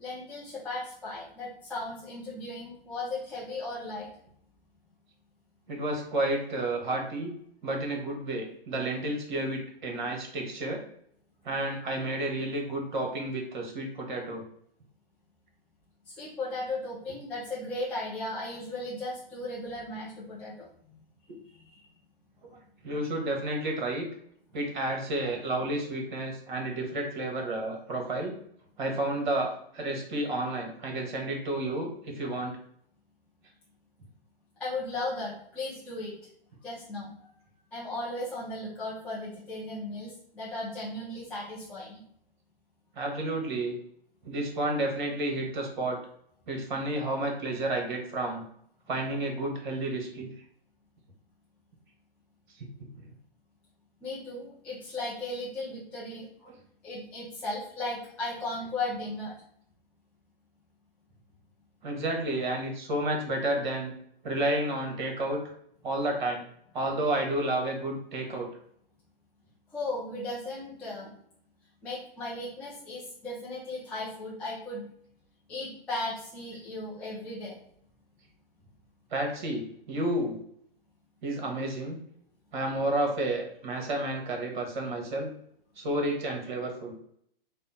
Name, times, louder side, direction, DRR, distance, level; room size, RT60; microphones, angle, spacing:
voice 1, 0.0-4.1 16.1-21.0 21.5-21.9 34.6-36.2 36.6-37.1 37.7-42.0 54.0-56.3 56.8-59.3 69.7-71.1 71.8-74.9 75.5-77.5, left 2 dB, 5° left, -9 dB, 0.3 m, -36 dB
voice 2, 5.7-7.3 7.6-10.8 11.4-14.4 22.8-24.1 24.5-28.3 28.8-32.5 43.0-43.8 44.2-46.0 46.5-48.4 48.9-50.3 52.6-52.9 61.8-63.9 64.2-65.4 65.8-66.5 66.7-68.5 79.1-80.3 81.2-82.0 82.5-85.3 85.8-86.9, right 1 dB, 55° right, 2 dB, 1.1 m, -31 dB
3.3 x 2.0 x 4.1 m, 0.68 s
figure-of-eight pair, 115°, 29 cm